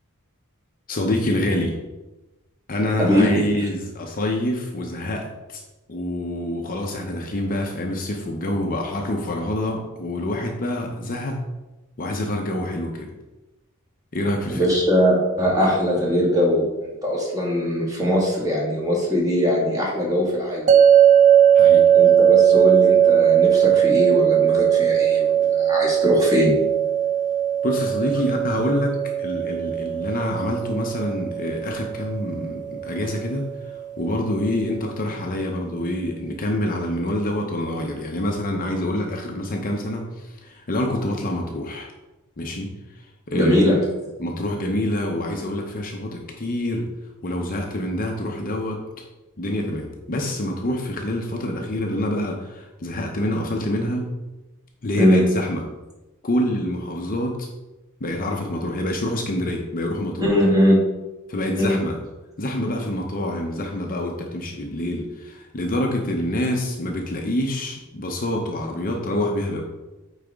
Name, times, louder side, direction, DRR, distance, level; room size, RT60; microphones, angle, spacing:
voice 1, 0.9-1.8 2.7-5.6 5.9-11.4 12.0-13.1 14.1-14.7 21.5-21.8 27.6-33.5 34.0-41.9 42.4-42.7 43.3-43.9 44.2-46.9 47.2-48.8 49.4-54.1 54.8-55.6 56.2-57.5 58.0-60.3 61.3-62.0 62.4-69.6, left 1 dB, 40° left, 1 dB, 0.8 m, -26 dB
voice 2, 3.0-3.4 14.5-20.7 21.9-26.6 43.3-43.8 54.9-55.2 60.2-60.8 61.6-61.8, equal, 15° right, -4 dB, 1.9 m, -20 dB
sound 1, 20.7-33.8, right 9 dB, 35° right, 0.3 m, -18 dB
8.9 x 4.1 x 3.5 m, 1.1 s
head